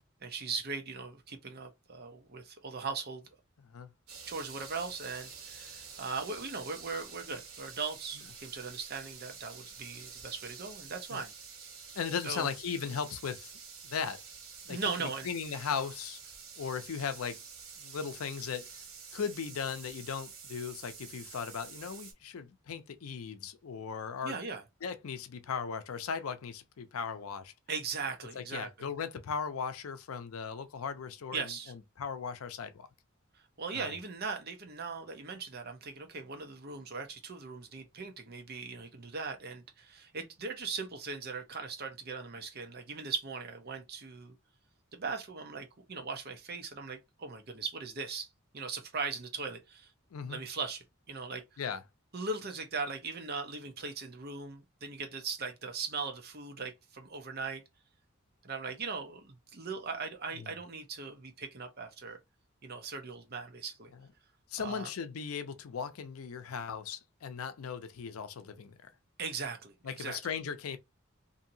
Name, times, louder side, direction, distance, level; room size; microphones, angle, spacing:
voice 1, 0.2-3.3 4.3-11.3 12.2-12.5 14.7-15.3 24.2-24.6 27.7-28.7 31.3-31.7 33.6-44.4 44.9-48.3 48.5-49.9 50.3-51.4 52.1-57.6 58.4-62.2 62.6-63.9 64.6-64.9 69.2-70.2, right 4 dB, 45° right, 0.7 m, -39 dB
voice 2, 3.6-3.9 11.1-11.2 11.9-13.5 13.8-14.2 14.6-16.2 16.6-17.4 17.8-18.8 19.1-24.4 24.8-27.5 28.3-32.9 33.7-33.9 50.1-50.4 51.6-51.8 60.4-60.5 63.9-64.1 64.5-68.9 69.8-70.8, left 6 dB, 85° left, 0.5 m, -38 dB
sound 1, 4.1-22.1, right 6 dB, 90° right, 1.1 m, -49 dB
2.7 x 2.7 x 2.6 m
head